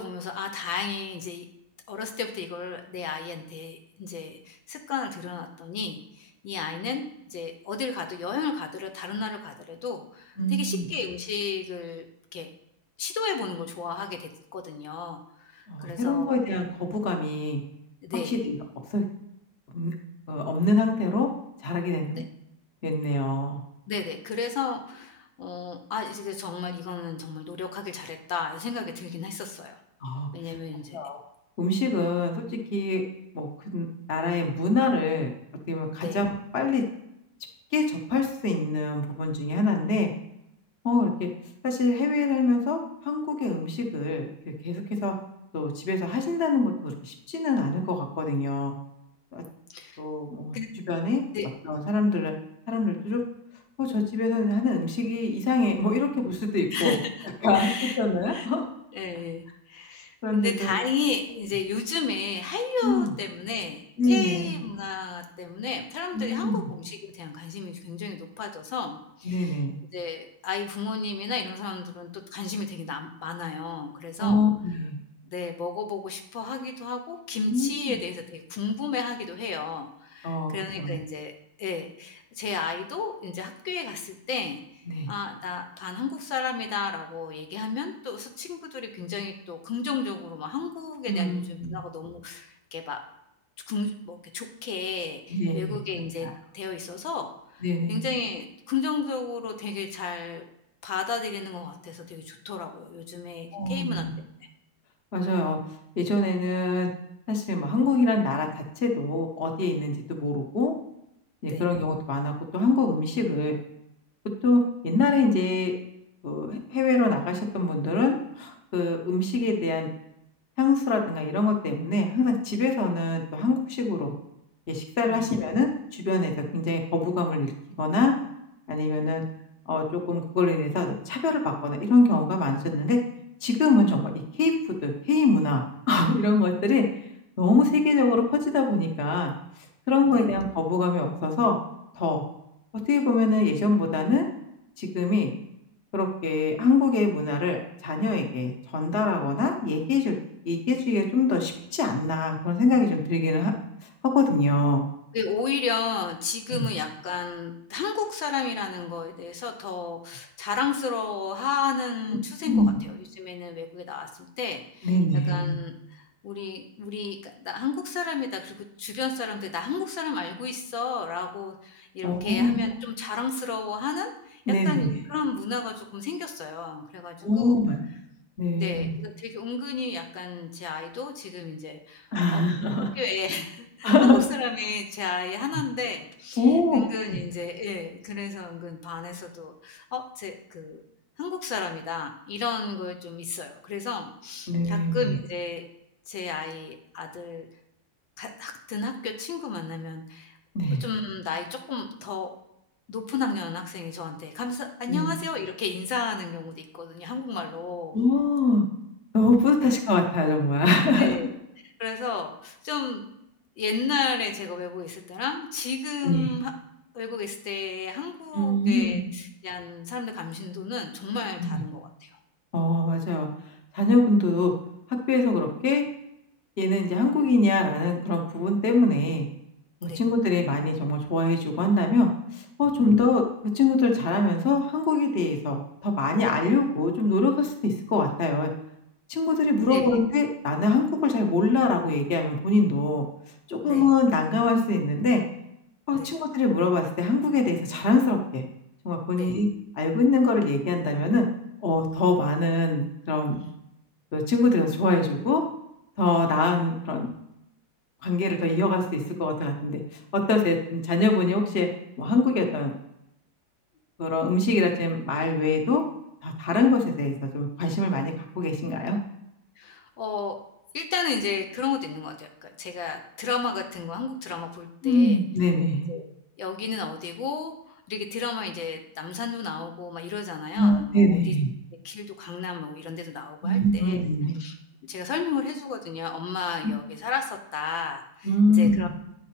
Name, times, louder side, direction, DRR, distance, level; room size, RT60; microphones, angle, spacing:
voice 1, 0.0-1.4 1.9-12.0 12.3-12.5 13.0-16.4 18.0-18.4 22.2-22.3 23.9-29.8 30.3-31.0 36.0-36.2 49.7-50.0 50.5-50.7 51.3-51.5 56.7-58.0 58.3-58.5 58.9-69.6 69.9-74.5 75.2-81.3 81.6-93.0 93.7-96.3 96.5-100.4 100.8-104.3 111.4-111.6 125.0-125.3 140.1-140.2 155.1-164.9 165.3-177.6 178.6-182.4 182.7-190.8 191.2-195.6 196.1-197.5 198.2-200.4 200.8-202.3 202.9-208.0 209.6-209.7 210.7-211.3 211.6-213.1 213.6-216.5 216.9-222.1 229.8-230.0 232.8-232.9 239.6-240.0 243.6-243.9 245.9-246.1 249.1-249.3 253.3-253.5 269.6-270.4 270.7-275.2 275.9-276.1 276.4-281.2 281.8-284.0 284.4-284.6 284.9-288.9, left 5 dB, 70° left, 6 dB, 1.4 m, -33 dB
voice 2, 10.4-10.9 15.7-17.6 18.2-18.6 18.9-19.0 19.7-19.9 20.3-21.3 21.6-22.2 22.8-23.6 30.0-30.3 30.9-31.2 31.6-33.0 33.3-35.3 35.7-36.8 37.7-40.1 40.8-41.3 41.6-42.8 43.0-44.3 44.6-45.1 45.5-48.7 49.3-49.4 50.0-50.6 50.9-51.2 51.6-52.3 52.7-53.2 53.8-57.0 57.4-57.7 58.0-58.7 60.2-60.7 62.8-63.1 64.0-64.6 66.1-66.7 69.2-69.8 74.2-75.0 77.5-78.0 80.2-81.0 84.9-85.1 91.1-91.8 95.3-95.9 96.2-96.3 97.6-98.1 103.5-104.1 105.1-105.6 106.0-106.9 107.3-110.7 111.4-113.5 114.4-115.7 116.2-119.9 120.6-124.1 124.7-127.5 127.8-128.1 128.7-129.2 129.7-133.0 133.4-134.5 134.8-136.8 137.4-139.3 139.9-141.6 142.0-142.2 142.9-144.3 144.8-145.3 145.9-150.2 150.4-153.5 154.1-154.9 156.5-156.7 162.5-162.7 164.8-165.6 172.0-172.6 174.5-174.9 177.2-177.8 178.4-178.9 182.1-182.9 183.8-184.2 186.4-186.8 187.1-187.2 194.5-195.2 200.5-200.8 204.9-205.1 207.9-208.6 209.1-211.3 216.0-216.3 218.3-219.1 221.4-221.6 222.5-223.3 223.7-224.5 225.1-225.8 226.6-229.2 229.8-233.2 233.5-238.5 239.1-243.0 243.5-245.2 245.9-248.4 248.8-249.5 249.8-251.2 251.6-253.4 254.1-255.4 256.0-257.1 258.0-259.8 260.1-261.7 262.0-262.7 264.0-265.8 266.2-269.0 274.8-275.9 280.5-281.5 283.4-284.4 286.6-286.7 288.2-288.9, left 3 dB, 45° left, 3 dB, 0.8 m, -24 dB
9.7 x 5.0 x 4.3 m, 0.81 s
omnidirectional pair, 2.4 m